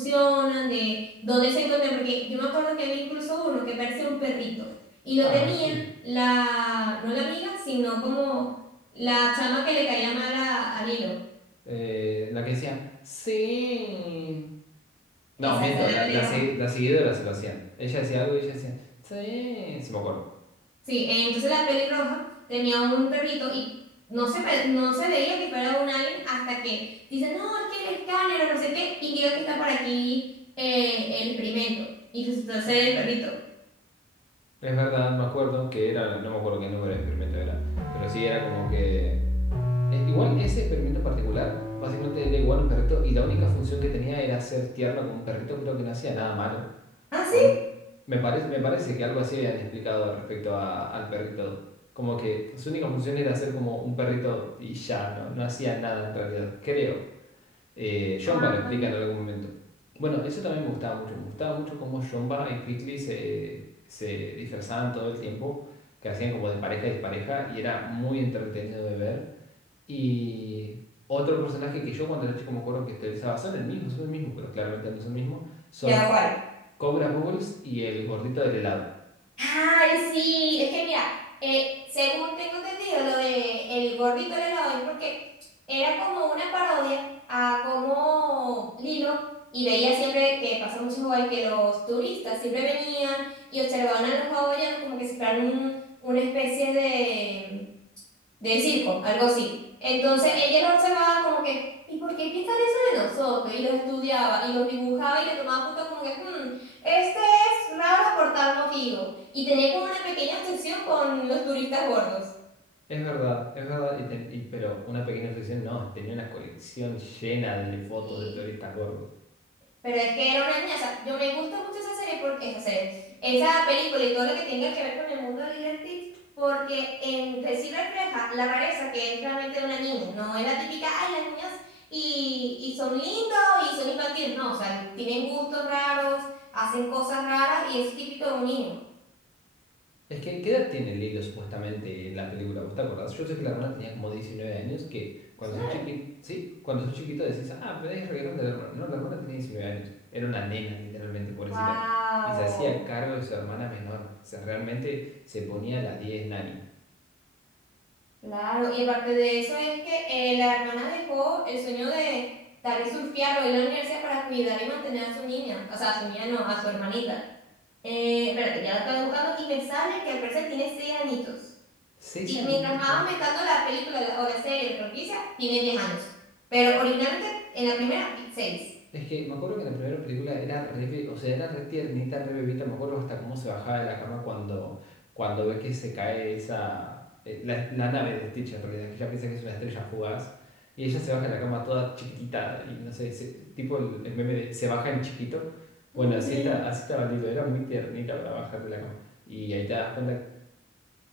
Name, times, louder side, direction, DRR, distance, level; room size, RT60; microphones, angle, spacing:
voice 1, 0.0-4.7 5.0-5.8 6.0-8.5 8.9-11.2 15.4-16.4 20.9-22.2 22.5-23.7 24.1-30.3 30.6-31.9 32.1-33.4 47.1-47.5 58.3-58.9 75.8-76.3 79.4-85.2 85.7-97.7 98.4-112.3 118.0-118.4 119.8-123.0 123.2-126.0 126.4-131.5 131.9-136.2 136.5-138.7 145.5-145.8 151.5-152.8 158.2-162.2 162.6-167.2 167.8-171.4 172.3-176.1 176.5-178.6 195.9-196.6, right 1 dB, 5° left, -11 dB, 0.8 m, -26 dB
voice 2, 5.2-5.8 11.7-14.5 15.4-18.7 19.0-20.2 34.6-39.2 39.9-46.7 47.3-47.5 48.1-51.6 52.0-57.0 57.8-59.5 60.0-63.6 63.9-65.6 66.0-69.2 69.9-70.8 71.1-75.4 75.7-76.0 76.8-78.8 112.9-119.0 140.1-145.1 145.4-149.8 150.1-151.8 152.2-156.6 172.0-173.1 178.9-187.0 187.3-190.3 190.8-195.5 196.0-198.9 199.3-200.2, left 1 dB, 35° left, 0 dB, 0.4 m, -30 dB
sound 1, 36.9-44.1, equal, 30° right, 1.1 m, -26 dB
2.6 x 2.0 x 2.9 m, 0.81 s
head